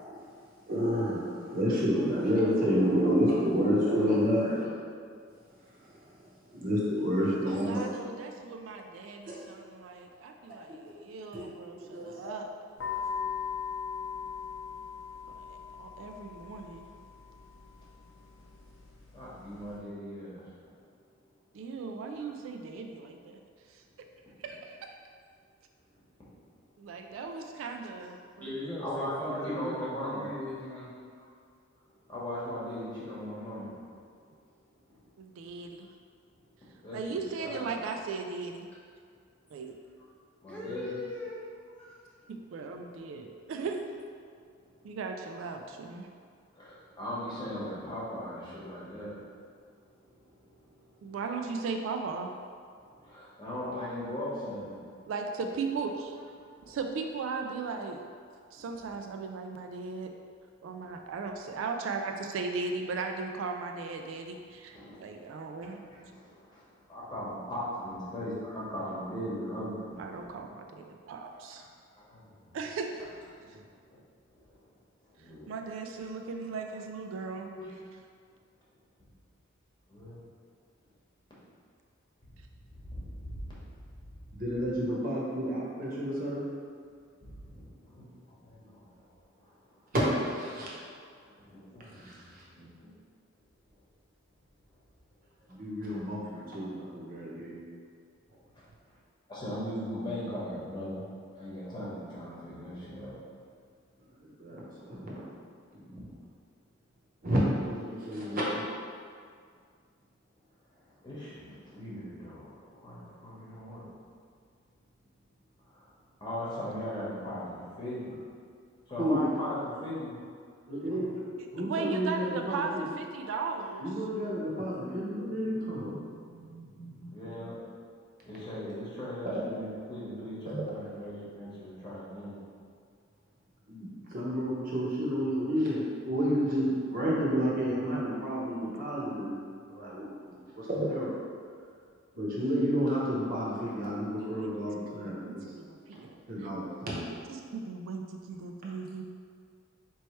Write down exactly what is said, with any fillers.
Uh, that shit would not never take me long. It's the worst feeling ever. This the worst feeling. That's what my dad is something like. I be like, yo, bro, shut up. Like, every morning. I beat my daddy ass. Ew, why you say daddy like that? Like, that was kind of. Yeah, you gotta say fuck daddy like that. I watched my daddy cheat on my mama. Daddy. Like, you said it like I said daddy. Wait. My daddy? Bro, I'm dead. You gotta chill out, too. I don't be saying like Papa and shit like that. Why don't you say Papa? I don't think it works. Like, to people, to people, I'd be like, sometimes I'll be like my dad. Or my, I don't say, I'll try not to say daddy, but I do call my dad daddy. Like, I don't know. I call my pops in his face, I call my daddy. I don't call my daddy pops. My dad still look at me like his little girl. Did they let you follow you out picture or something? Be real bumping too, brother, barely. So I'm using the bank card, brother. I ain't got time to try to figure that shit out. This shit is weird, though. Why the fuck you don't want it? Oh, so now I got the deposit fifty. So if I deposit fifty. Wait, you got to deposit fifty dollars? You really got to deposit fifty dollars? Yeah. They say this transaction is completed. Please check the confirmation. Thanks for trying again. Some of them show shit over here. Or you can just write them like, hey, I'm having a problem with depositing. Like, what's up there? But you, you don't have to deposit fifty dollars. You go through it all the time. It's, it's all the time.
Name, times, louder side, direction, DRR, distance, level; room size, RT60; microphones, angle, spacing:
voice 1, 0.7-4.6 6.5-7.8 9.3-9.4 11.3-11.4 11.9-12.1 84.3-86.4 89.9-90.7 92.0-92.1 95.5-97.6 104.4-105.2 107.2-108.4 119.0-119.2 120.7-121.1 121.5-122.3 123.8-127.1 127.4-127.5 130.5-130.6 133.7-139.3 139.7-140.1 140.6-141.1 142.2-145.4 146.3-146.9, equal, 45° right, -5 dB, 0.9 m, -30 dB
voice 2, 1.8-4.7 19.1-20.4 22.1-22.2 28.8-30.3 32.1-33.7 36.8-37.7 40.4-40.9 41.8-41.9 42.7-42.8 46.5-49.2 53.0-54.8 56.6-56.8 64.7-65.0 65.6-66.6 66.9-70.0 71.5-71.7 72.0-72.3 73.4-73.6 75.1-75.5 77.5-77.8 79.9-80.2 82.7-83.6 84.5-85.0 87.2-89.1 91.2-92.9 95.8-96.5 98.5-98.6 99.3-101.0 101.3-103.2 111.0-113.9 115.7-115.8 116.2-118.2 118.9-120.2 120.9-121.1 127.1-127.6 128.3-132.4 145.9-146.0, equal, 25° left, -8 dB, 1.0 m, -39 dB
voice 3, 7.2-12.5 15.4-16.8 21.5-23.4 23.7-24.1 24.4-24.9 26.8-28.7 35.2-35.9 36.9-38.7 39.5-39.7 42.3-43.8 44.8-46.1 51.0-52.3 55.1-56.2 56.7-58.1 58.5-60.1 60.6-65.8 70.0-71.6 72.5-72.9 75.5-77.5 121.6-124.1 138.5-138.6 144.4-146.5 147.0-149.0, right 4 dB, 75° right, 4 dB, 0.3 m, -37 dB
sound 1, 12.8-19.8, left 6 dB, 80° left, 0.7 m, -40 dB
voice 4, 28.4-30.9 40.5-41.4, left 1 dB, 10° left, -7 dB, 0.5 m, -38 dB
4.4 x 3.0 x 3.1 m, 2.1 s
head